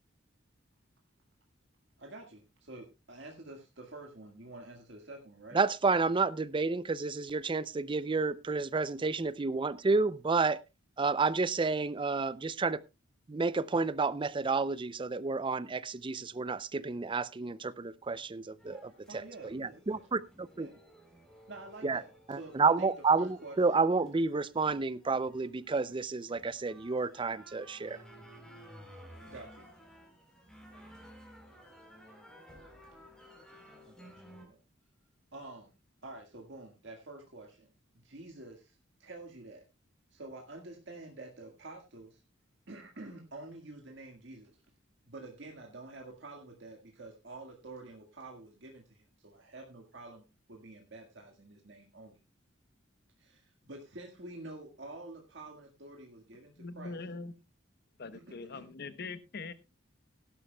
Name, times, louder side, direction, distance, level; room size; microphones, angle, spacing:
voice 1, 2.0-5.6 19.1-20.0 20.6-20.8 21.5-23.6 29.3-29.7 33.9-34.6 35.3-35.7 36.0-37.7 38.0-39.6 40.1-42.2 42.7-44.6 45.0-52.2 53.2-57.0 58.1-58.7, right 2 dB, 65° right, 1.8 m, -48 dB
voice 2, 5.5-10.6 11.0-12.8 13.3-18.9 19.5-20.7 21.8-22.0 22.3-28.0, right 4 dB, 25° right, 0.5 m, -30 dB
sound 1, 18.6-34.4, equal, 5° left, 3.7 m, -55 dB
voice 3, 56.6-57.3 58.0-59.5, left 3 dB, 55° left, 0.9 m, -42 dB
17.5 x 11.5 x 2.3 m
head